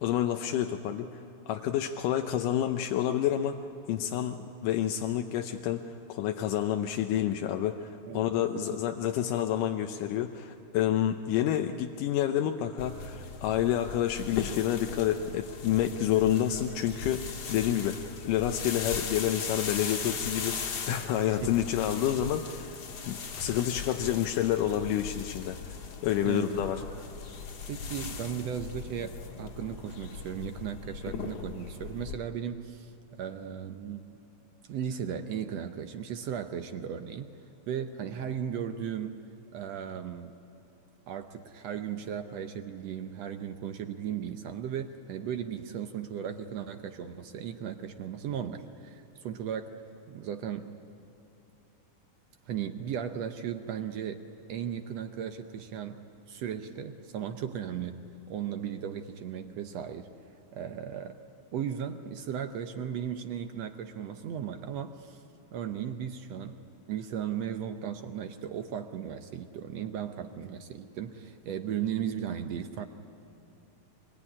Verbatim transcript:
O zaman lafı şöyle toparlayayım. Arkadaş kolay kazanılan bir şey olabilir ama insan ve insanlık gerçekten kolay kazanılan bir şey değilmiş abi. Onu da zaten sana zaman gösteriyor. Ee, yeni gittiğin yerde mutlaka aile arkadaşlık ilişkilerine dikkat et, etmek zorundasın. Çünkü dediğim gibi böyle rastgele her gelen insanı belediye otobüsü gibi hayatının içine aldığın zaman sıkıntı çıkartacak müşteriler olabiliyor işin içinde. Öyle bir durum da var. Peki ben biraz da şey hakkında konuşmak istiyorum. Yakın arkadaşlar hakkında konuşmak istiyorum. Mesela benim e, lisede en yakın arkadaşım, işte sıra arkadaşım da örneğin. Ve hani her gün gördüğüm, e, artık her gün bir şeyler paylaşabildiğim, her gün konuşabildiğim bir insandı ve hani böyle bir insanın sonuç olarak yakın arkadaş olması, en yakın arkadaşım olması normal. Sonuç olarak zaten hani bir arkadaşlığı bence en yakın arkadaşlık taşıyan süreçte zaman çok önemli. Onunla birlikte vakit geçirmek vesaire. Ee, o yüzden sıra arkadaşımın benim için en yakın arkadaşım olması normal ama örneğin biz şu an liseden mezun olduktan sonra işte o farklı üniversiteye gitti örneğin, ben farklı üniversiteye gittim. Ee, bölümlerimiz bir tane değil, farklı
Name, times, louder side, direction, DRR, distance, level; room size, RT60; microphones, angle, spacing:
voice 1, 0.0-3.6 3.9-5.8 6.1-22.8 23.1-25.8 26.0-26.8, left 11 dB, 90° left, 5 dB, 2.4 m, -29 dB
voice 2, 8.1-8.7 21.4-21.5 26.2-26.5 27.7-34.0 34.7-37.3 37.7-39.2 39.5-40.4 41.1-49.8 50.1-50.7 52.5-54.2 54.5-56.0 56.3-60.1 60.5-61.3 61.5-65.2 65.5-66.6 66.9-72.8, right 8 dB, 70° right, 7 dB, 1.8 m, -36 dB
sound 1, 12.8-32.2, left 5 dB, 55° left, 2.6 m, -39 dB
25.0 x 22.0 x 9.9 m, 2.9 s
omnidirectional pair, 3.6 m